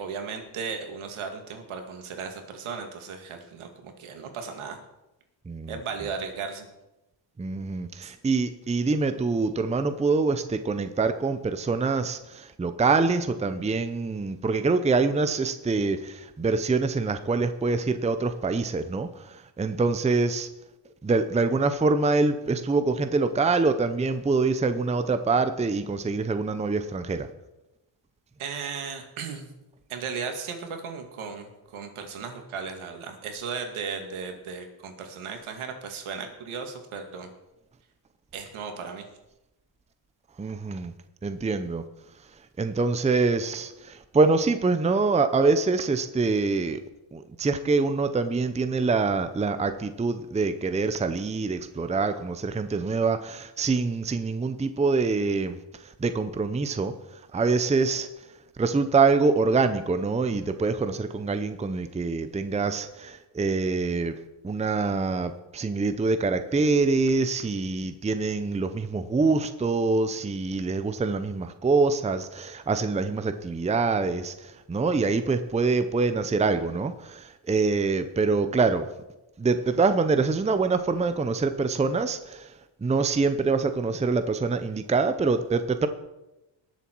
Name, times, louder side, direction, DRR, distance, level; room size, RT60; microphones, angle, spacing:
voice 1, 0.0-4.8 5.7-6.7 8.0-8.1 28.4-29.5 29.9-37.3 38.3-39.0, right 5 dB, 75° right, 5 dB, 2.3 m, -36 dB
voice 2, 5.5-5.8 7.4-20.5 21.0-27.3 40.4-40.9 41.2-41.8 42.6-46.8 47.1-58.1 58.6-64.1 64.4-78.9 79.4-82.5 82.8-85.9, right 4 dB, 15° right, 10 dB, 0.7 m, -25 dB
20.0 x 7.1 x 4.6 m, 0.95 s
cardioid pair, 115°, 49 cm